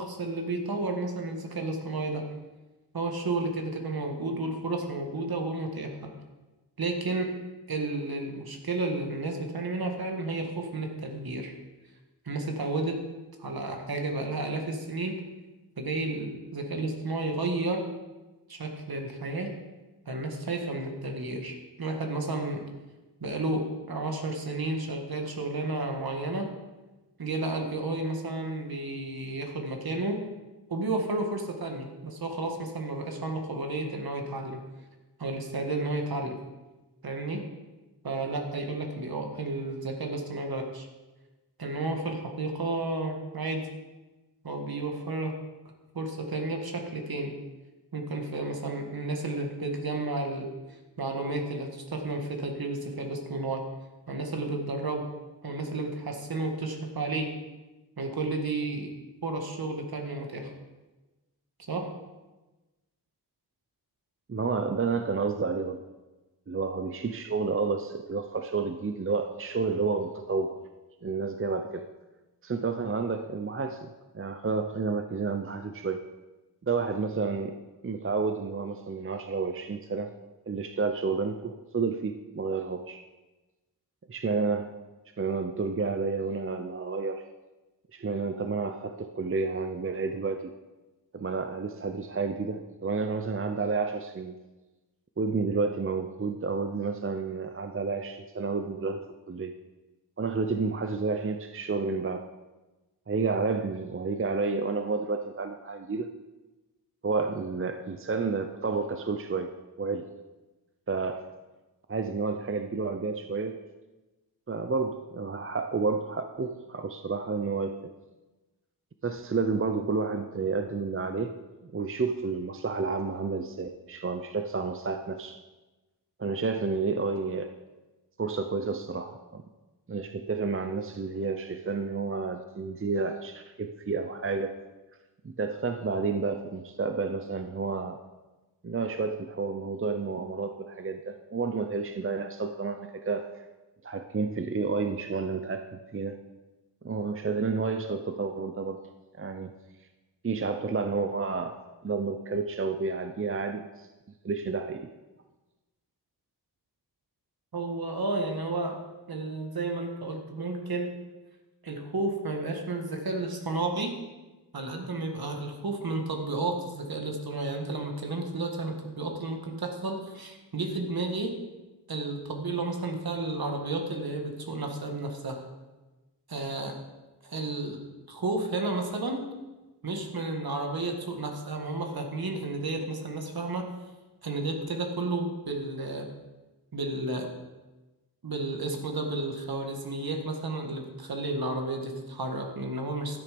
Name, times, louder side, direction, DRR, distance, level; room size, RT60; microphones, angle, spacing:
voice 1, 0.0-2.2 2.9-6.1 6.8-7.3 7.7-11.5 12.3-13.0 13.4-15.2 15.8-17.8 18.5-19.5 20.1-22.6 23.2-26.5 27.2-30.2 30.7-34.6 35.2-36.4 37.0-37.4 38.0-40.9 41.6-43.7 44.4-45.4 45.9-47.4 47.9-50.5 51.0-53.6 54.1-55.1 55.4-57.3 58.0-58.9 59.2-60.5 61.7-61.9 157.5-158.8 159.1-160.9 161.6-164.0 164.5-171.4 171.9-175.4 176.3-176.8 177.2-177.8 178.1-179.3 179.8-183.7 184.2-186.1 186.7-187.3 188.2-193.2, right 2 dB, 65° right, 3 dB, 1.9 m, -32 dB
voice 2, 64.3-65.8 66.5-70.6 71.0-71.9 72.4-73.9 74.1-76.0 76.6-77.6 77.8-80.1 80.5-83.0 84.1-84.8 85.2-87.2 87.9-90.5 91.1-94.4 95.2-99.0 99.3-99.5 100.2-102.3 103.1-106.1 107.0-109.5 109.8-110.1 110.9-111.3 111.9-113.6 114.5-117.8 119.0-121.3 121.7-125.4 126.2-127.5 128.2-129.4 129.9-134.6 135.2-138.0 138.6-143.3 143.8-146.2 146.8-148.8 149.2-149.5 150.2-151.6 151.8-153.9 154.2-154.9, right 4 dB, 35° right, 7 dB, 0.6 m, -30 dB
12.5 x 10.0 x 5.2 m, 1.1 s
wide cardioid pair, 105°, 40 cm